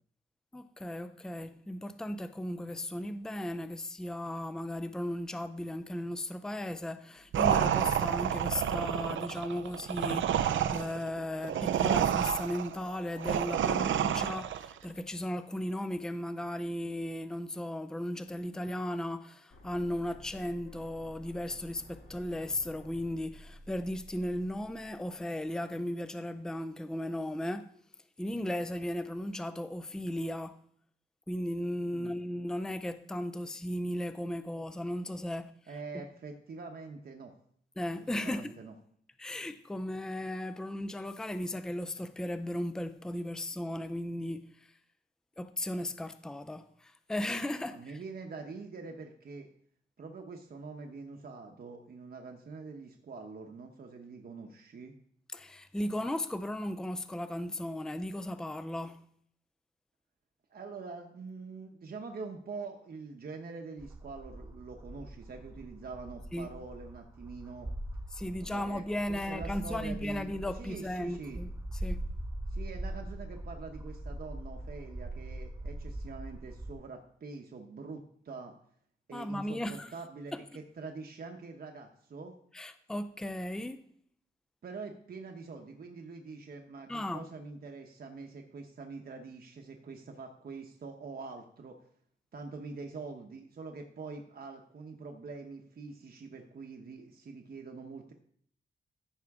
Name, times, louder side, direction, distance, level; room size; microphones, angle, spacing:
voice 1, 0.5-27.7 28.2-30.6 31.3-35.5 35.9-36.1 37.8-38.5 39.2-44.7 45.4-48.0 55.3-59.0 66.3-66.5 68.1-71.5 71.8-72.0 79.1-79.9 80.3-80.4 82.5-83.8 86.9-87.3, left 1 dB, 5° left, 0.4 m, -36 dB
sound 1, 7.3-14.7, right 9 dB, 85° right, 0.5 m, -29 dB
sound 2, 19.5-25.5, left 1 dB, 70° left, 2.4 m, -53 dB
voice 2, 35.7-37.3 38.2-38.7 47.6-49.5 50.0-54.9 60.5-67.7 68.4-70.3 70.6-71.4 72.5-78.6 79.1-82.3 84.6-91.8 92.3-98.1, right 4 dB, 55° right, 0.9 m, -44 dB
sound 3, 63.8-76.7, right 1 dB, 15° right, 1.1 m, -41 dB
14.5 x 5.8 x 3.6 m
wide cardioid pair, 130°, 19 cm